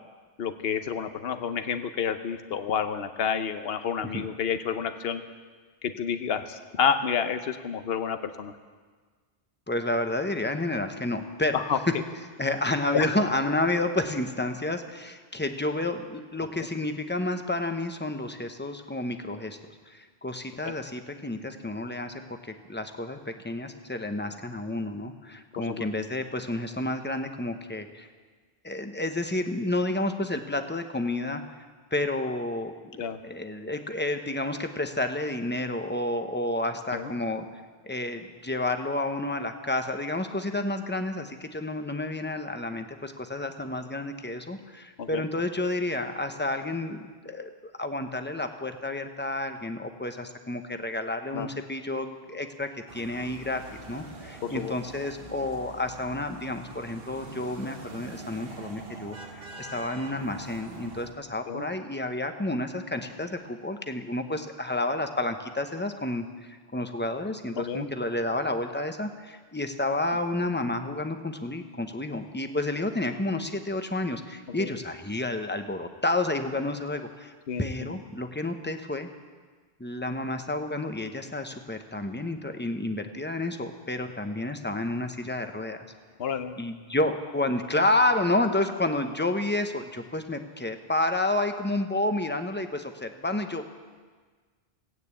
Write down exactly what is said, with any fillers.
lo que es ser buena persona, o un ejemplo que hayas visto o algo en la calle, o a lo mejor un amigo que haya hecho alguna acción que tú digas, ah, mira, eso es como ser buena persona. Pues la verdad diría en general que no, pero ah, okay. eh, han, habido, han habido pues instancias que yo veo, lo que significa más para mí son los gestos como microgestos, cositas así pequeñitas que uno le hace porque las cosas pequeñas se le nazcan a uno, ¿no? Como que en vez de pues un gesto más grande, como que, eh, es decir, no digamos pues el plato de comida, pero eh, eh, digamos que prestarle dinero o, o hasta como eh, llevarlo a uno a la casa, digamos cositas más grandes, así que yo no, no me viene a la, a la mente pues cosas hasta más grandes que eso, okay. Pero entonces yo diría hasta alguien eh, aguantarle la puerta abierta a alguien o pues hasta como que regalarle ah. un cepillo extra que tiene ahí gratis, ¿no? Y entonces o hasta una, digamos, por ejemplo, yo me acuerdo estando en Colombia que yo estaba en un almacén y entonces pasaba por ahí y había como una de esas canchitas de fútbol que uno pues jalaba las palanquitas esas con, con los jugadores y entonces okay. como que le daba la vuelta a esa y estaba una mamá jugando con su, con su hijo y pues el hijo tenía como unos siete, ocho años okay. y ellos ahí al, alborotados ahí jugando ese juego, sí. Pero lo que noté fue la mamá estaba jugando y ella estaba súper también invertida en eso, pero también estaba en una silla de ruedas. Hola. Y yo, cuando, claro, ¿no? Entonces cuando yo vi eso, yo pues me quedé parado ahí como un bobo mirándole y pues observando y yo,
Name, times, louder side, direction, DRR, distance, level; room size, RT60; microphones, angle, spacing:
voice 1, 0.4-5.2 5.8-8.5 11.5-11.8 12.9-13.1 20.6-20.7 25.6-25.8 33.0-33.2 36.9-37.1 45.0-45.2 51.3-51.5 54.4-54.7 61.5-61.6 67.6-67.9 74.6-74.7 77.5-77.7 86.2-86.5, left 7 dB, 70° left, 9 dB, 1.0 m, -29 dB
voice 2, 9.7-11.8 12.4-19.6 19.9-28.1 28.6-31.4 31.9-37.5 37.8-47.5 47.8-53.6 53.9-77.3 77.6-79.1 79.8-85.9 86.6-93.7, left 2 dB, 10° left, 7 dB, 0.8 m, -30 dB
sound 1, 52.9-61.1, right 3 dB, 65° right, 1.4 m, -44 dB
16.5 x 9.2 x 8.3 m, 1.5 s
omnidirectional pair, 1.1 m